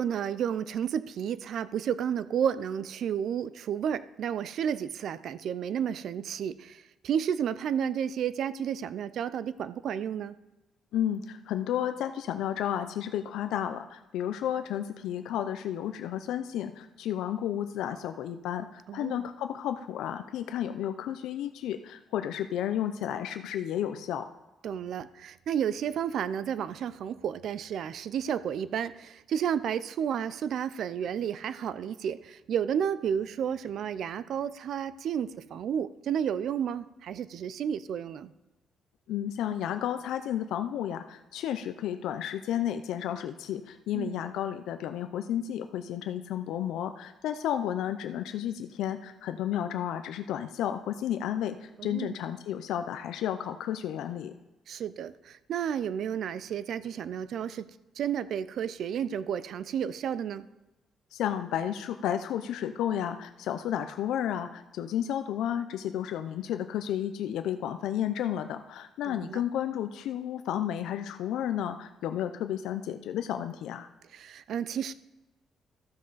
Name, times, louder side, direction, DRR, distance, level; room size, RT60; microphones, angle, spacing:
voice 1, 0.0-10.3 18.9-19.3 24.6-38.3 44.0-44.2 51.8-52.2 54.7-57.7 58.0-60.5 69.1-69.4 74.1-74.9, right 8 dB, 70° right, 16 dB, 0.5 m, -32 dB
voice 2, 10.9-24.2 39.1-54.3 61.1-73.9, left 10 dB, 85° left, 8 dB, 0.5 m, -32 dB
13.0 x 7.5 x 4.0 m, 1.0 s
cardioid pair, 90°, 0 cm